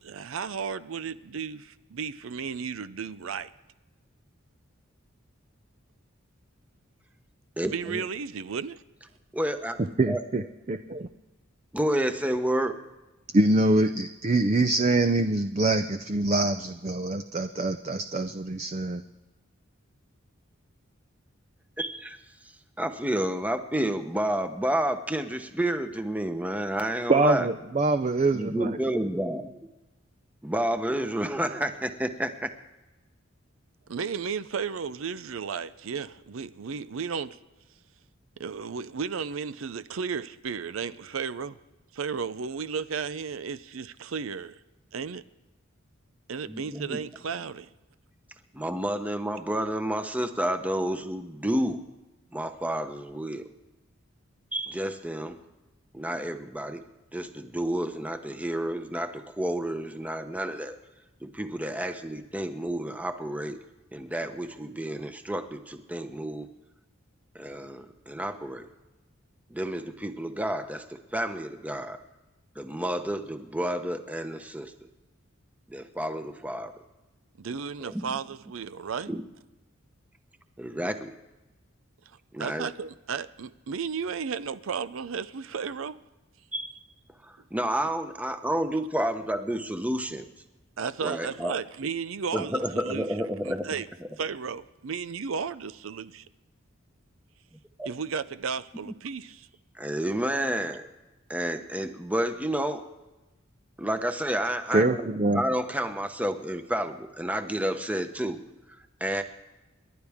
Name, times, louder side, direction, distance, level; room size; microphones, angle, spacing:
voice 1, 0.0-3.5 7.6-8.8 33.9-37.4 38.4-41.6 41.9-44.6 44.9-45.2 46.3-47.7 77.4-79.1 82.4-86.0 90.8-93.1 93.4-93.9 94.2-96.3 97.8-99.5, right 6 dB, 80° right, 0.5 m, -34 dB
voice 2, 7.6-8.0 9.3-9.8 10.1-10.2 11.7-12.8 21.8-22.2 22.8-27.5 28.3-29.6 30.4-32.5 46.5-47.0 48.5-51.8 52.3-53.5 54.5-55.4 55.9-56.8 57.1-60.8 61.2-63.6 63.9-66.5 67.3-68.7 69.5-72.0 72.6-74.7 75.7-76.7 77.8-78.1 79.1-79.2 80.6-81.1 82.3-82.7 86.5-86.7 87.2-90.2 91.0-91.5 92.3-93.7 97.8-97.9 99.8-100.8 101.3-102.8 103.8-108.4 109.0-109.2, right 1 dB, 5° right, 0.9 m, -30 dB
voice 3, 10.0-11.1 13.3-19.0 27.1-28.8 104.7-105.4, right 2 dB, 35° right, 0.5 m, -24 dB
29.0 x 11.5 x 3.5 m
head